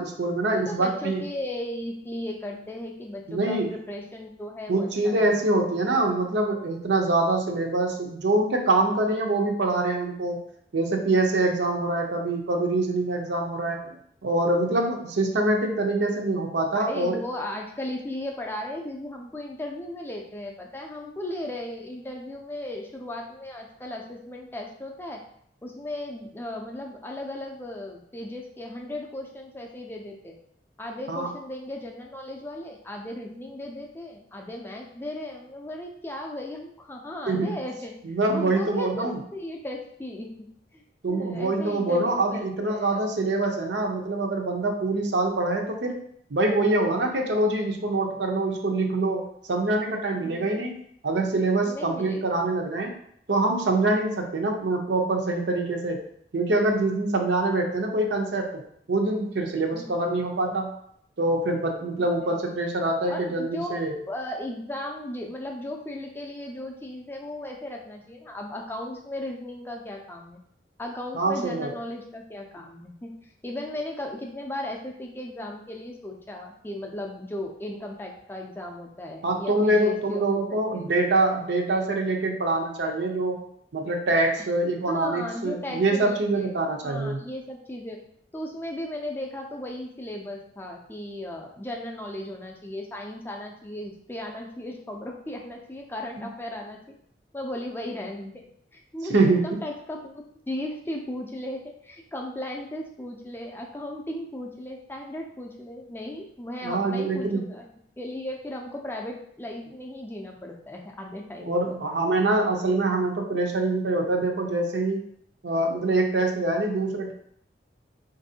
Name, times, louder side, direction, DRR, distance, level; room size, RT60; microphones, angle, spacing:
voice 1, 0.0-1.2 3.3-3.7 4.7-10.4 10.7-14.0 14.2-17.2 31.1-31.3 37.3-37.6 38.0-39.2 41.0-46.0 46.3-50.7 51.0-52.9 53.3-56.0 56.3-58.6 58.9-60.7 61.2-64.0 71.1-71.7 79.2-83.4 83.7-87.2 99.1-99.4 106.6-107.4 111.4-115.0 115.4-117.1, right 2 dB, 80° right, 2 dB, 0.6 m, -25 dB
voice 2, 0.5-5.4 14.9-15.0 16.7-25.2 25.6-30.3 30.8-37.9 38.3-40.3 40.7-40.8 41.1-43.0 50.2-50.5 51.6-52.2 59.7-59.9 62.0-62.4 63.0-70.4 70.8-73.1 73.4-80.2 80.5-81.0 84.9-86.5 86.8-88.0 88.3-96.8 97.3-98.4 98.7-107.7 108.0-111.8, left 1 dB, 10° left, 0 dB, 0.4 m, -36 dB
4.1 x 2.6 x 2.7 m, 0.67 s
head